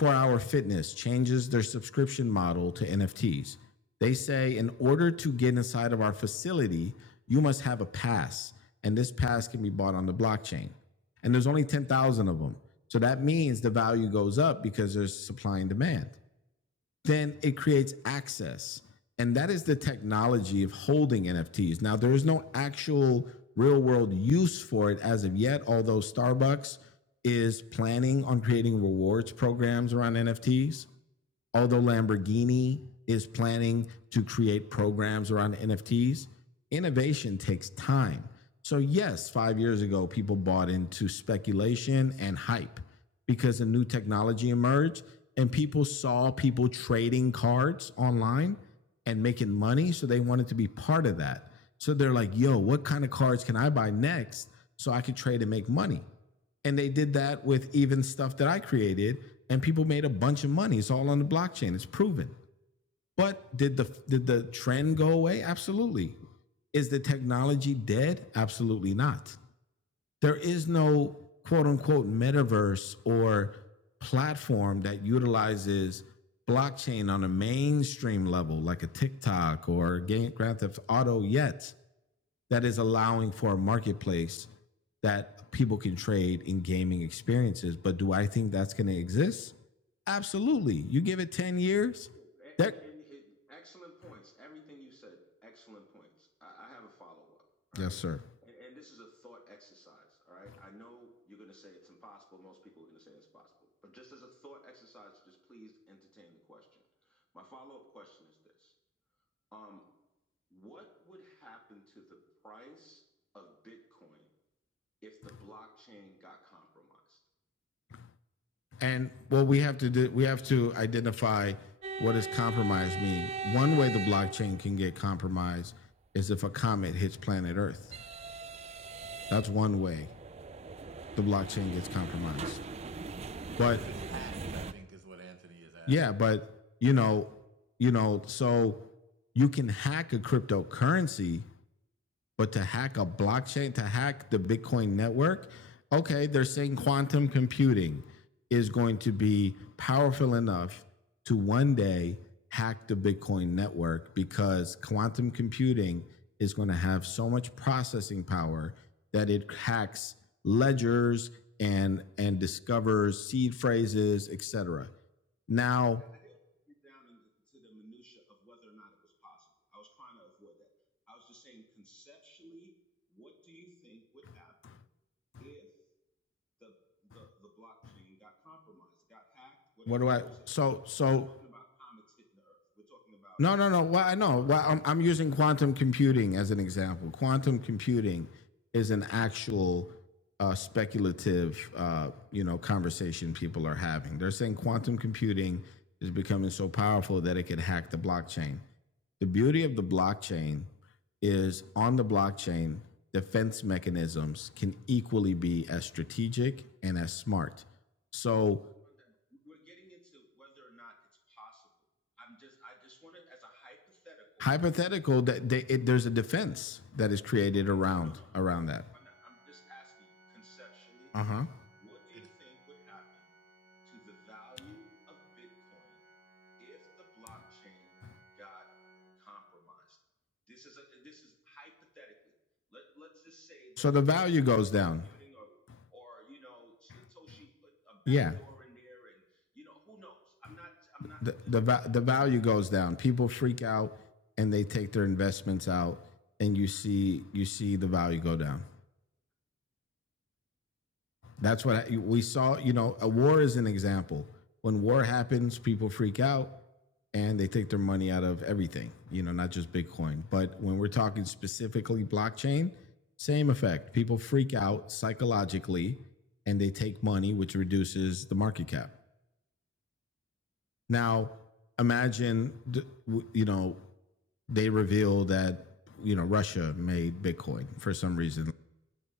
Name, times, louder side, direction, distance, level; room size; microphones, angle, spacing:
voice 1, 0.0-3.6 4.0-6.9 7.3-8.5 8.8-10.7 11.2-12.6 12.9-16.1 17.0-18.8 19.2-23.3 23.6-26.8 27.2-30.8 31.5-32.8 33.1-33.9 34.1-36.3 36.7-38.3 38.6-42.7 43.3-45.0 45.4-48.6 49.1-51.4 51.8-54.4 54.8-56.0 56.6-59.2 59.5-62.3 63.2-66.1 66.7-69.4 70.2-71.1 71.4-73.5 74.0-76.0 76.5-81.7 82.5-84.5 85.0-89.5 90.1-92.0 92.6-92.7 97.7-98.2 118.8-121.6 122.0-125.8 126.1-127.8 129.3-130.1 131.2-132.6 133.6-133.8 135.9-136.4 136.8-137.2 137.8-138.8 139.4-141.4 142.4-148.0 148.5-150.8 151.3-152.2 152.5-156.0 156.4-158.7 159.1-160.1 160.4-161.3 161.6-164.9 165.5-166.0 179.9-181.3 183.4-188.3 188.7-189.9 190.4-195.6 196.0-198.6 199.2-200.7 201.2-202.8 203.1-206.5 206.8-207.5 208.1-208.6 214.4-218.8 221.1-221.5 233.8-235.0 238.1-238.3 241.2-243.9 244.4-246.0 246.4-248.7 251.4-254.2 254.6-256.5 257.1-262.7 263.2-266.0 266.5-268.9 270.9-271.3 271.8-273.8 274.5-275.6 276.0-278.5, left 5 dB, 70° left, 0.4 m, -28 dB
voice 2, 92.0-97.4 97.7-108.7 109.5-109.9 110.5-113.0 113.3-114.3 115.0-117.2 136.1-136.2 165.9-166.4 166.7-170.7 171.1-172.7 173.1-174.8 175.4-175.7 176.6-176.7 177.0-180.7 181.0-183.4 184.0-184.6 208.8-211.0 211.3-211.7 212.2-214.4 217.7-218.6 218.9-221.1 221.8-223.3 223.8-226.0 226.6-227.9 228.3-228.7 229.2-230.0 230.5-232.3 232.7-235.6 235.9-241.9 242.2-242.8, equal, 5° left, 3.0 m, -56 dB
sound 1, 121.8-125.0 127.1-134.7, right 4 dB, 35° right, 0.5 m, -40 dB
voice 3, 133.5-136.0 136.9-137.2 222.1-222.2, right 3 dB, 65° right, 1.4 m, -46 dB
Organ, 218.9-229.8, right 2 dB, 15° right, 4.1 m, -62 dB
25.0 x 9.5 x 5.1 m
head